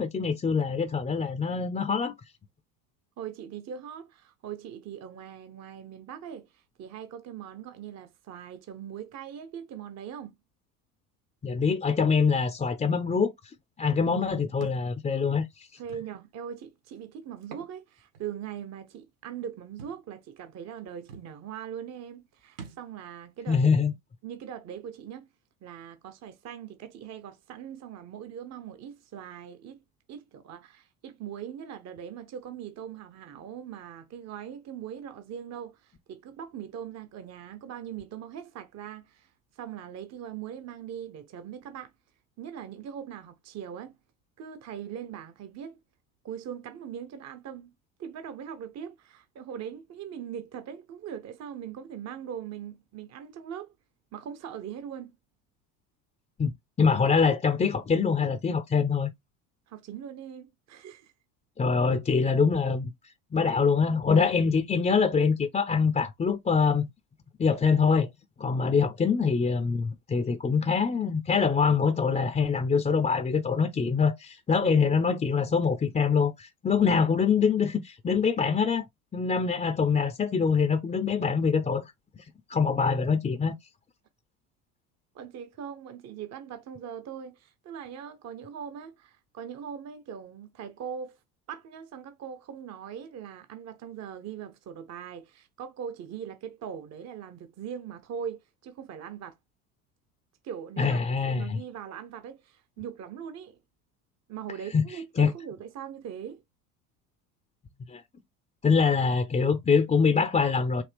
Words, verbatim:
Ờ, chứ ngày xưa là cái thời đó là nó nó hot lắm. Hồi chị thì chưa hot. Hồi chị thì ở ngoài ngoài miền Bắc ấy thì hay có cái món gọi như là xoài chấm muối cay ấy, biết cái món đấy không? Dạ biết, ở trong em là xoài chấm mắm ruốc, ăn cái món đó thì thôi là phê luôn á. Phê nhở. Em ơi, chị chị bị thích mắm ruốc ấy. Từ ngày mà chị ăn được mắm ruốc là chị cảm thấy là đời chị nở hoa luôn ấy em. Xong là cái đợt như cái đợt đấy của chị nhá, là có xoài xanh thì các chị hay gọt sẵn, xong là mỗi đứa mang một ít xoài, ít ít kiểu à, ít muối, nhất là đợt đấy mà chưa có mì tôm Hảo Hảo mà cái gói cái muối lọ riêng đâu, thì cứ bóc mì tôm ra, ở nhà có bao nhiêu mì tôm bóc hết sạch ra, xong là lấy cái gói muối đấy mang đi để chấm với các bạn. Nhất là những cái hôm nào học chiều ấy, cứ thầy lên bảng thầy viết, cúi xuống cắn một miếng cho nó an tâm thì bắt đầu mới học được tiếp. Hồi đấy nghĩ mình nghịch thật đấy, cũng hiểu tại sao mình có thể mang đồ mình mình ăn trong lớp mà không sợ gì hết luôn. Ừ. Nhưng mà hồi đó là trong tiết học chính luôn hay là tiết học thêm thôi? Học chính luôn em. Trời ơi, chị là đúng là bá đạo luôn á. Hồi đó em chỉ em nhớ là tụi em chỉ có ăn vặt lúc ờ, đi học thêm thôi. Còn mà đi học chính thì ừm, thì thì cũng khá khá là ngoan, mỗi tội là hay nằm vô sổ đầu bài vì cái tội nói chuyện thôi. Lớp em thì nó nói chuyện là số một Việt Nam luôn. Lúc nào cũng đứng đứng đứng, đứng bét bảng hết á. Năm nào à, tuần nào xếp thi đua thì nó cũng đứng bét bảng vì cái tội không học bài và nói chuyện á. Bọn chị không, bọn chị chỉ có ăn vặt trong giờ thôi. Tức là nhá, có những hôm á, có những hôm ấy kiểu thầy cô bắt nhá, xong các cô không nói là ăn vặt trong giờ ghi vào sổ đầu bài. Có cô chỉ ghi là cái tổ đấy là làm việc riêng mà thôi, chứ không phải là ăn vặt. Kiểu nếu mà thực sự mà À, ghi vào là ăn vặt ấy, nhục lắm luôn ý. Mà hồi đấy cũng cũng chắc không hiểu tại sao như thế. tính là là kiểu kiểu cũng bị bắt vài lần rồi.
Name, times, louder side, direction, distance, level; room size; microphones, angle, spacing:
voice 1, 0.0-2.1 11.4-13.3 13.8-15.7 23.5-23.9 56.4-56.5 56.8-59.1 61.6-62.9 63.3-66.9 67.4-68.1 68.4-78.9 79.1-81.9 82.5-83.5 100.8-101.6 104.7-104.8 105.2-105.3 107.9-108.0 108.6-110.8, left 5 dB, 15° left, 0.6 m, -24 dB
voice 2, 3.2-10.4 14.1-14.3 15.8-23.6 24.2-25.3 25.6-29.8 30.1-41.9 42.4-44.0 44.4-45.8 46.2-47.7 48.0-53.7 54.1-55.1 59.7-61.1 85.1-91.2 91.5-99.4 100.4-103.6 104.3-106.4, right 8 dB, 35° right, 0.8 m, -41 dB
Thump thud, 14.6-14.9 15.9-16.0 17.4-17.7 18.1-18.2 19.8-20.0 20.8-20.9 21.1-21.3 22.6-22.9, right 5 dB, 70° right, 1.7 m, -44 dB
5.2 x 2.8 x 3.3 m
hypercardioid pair, 75°, 45 cm